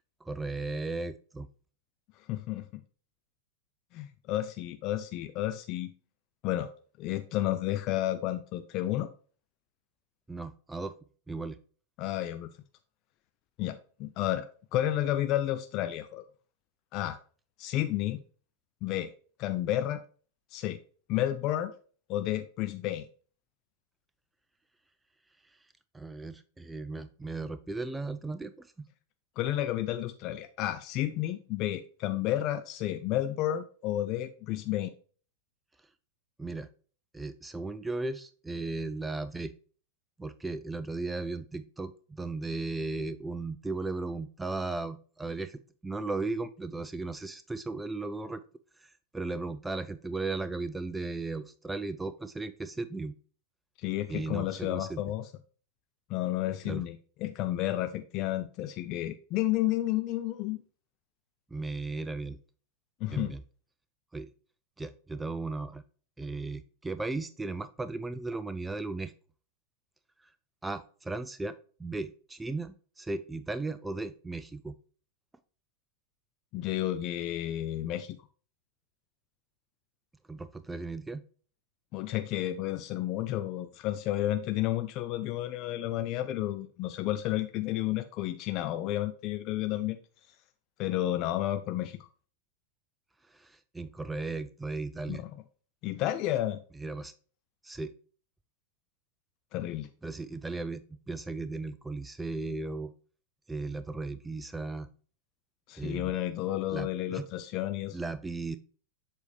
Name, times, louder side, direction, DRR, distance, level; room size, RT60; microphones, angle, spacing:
voice 1, 0.2-1.5 10.3-10.9 11.3-11.6 25.9-28.9 36.4-36.7 37.1-39.5 40.2-48.4 48.8-53.1 54.1-55.0 56.6-56.8 61.5-62.4 63.1-63.4 64.1-64.3 64.8-65.8 66.2-69.1 70.6-71.5 71.8-74.8 80.3-81.2 93.3-95.2 96.8-97.1 97.6-97.9 100.0-102.9 103.5-104.9 105.8-106.2 106.7-107.2 107.9-108.6, right 3 dB, 10° right, 12 dB, 0.4 m, -36 dB
voice 2, 2.3-2.8 3.9-5.9 6.4-6.7 7.0-9.1 12.0-12.5 13.6-16.2 16.9-17.2 17.6-18.2 18.8-19.1 19.4-20.0 20.5-20.8 21.1-21.7 22.1-23.1 29.4-34.9 53.8-55.3 56.1-60.6 63.0-63.3 76.5-78.2 81.9-90.0 90.8-92.0 95.1-95.3 95.8-96.6 99.5-99.9 105.7-108.0, left 13 dB, 45° left, 9 dB, 0.5 m, -31 dB
7.1 x 4.1 x 3.3 m, 0.41 s
hypercardioid pair, 100°, 0 cm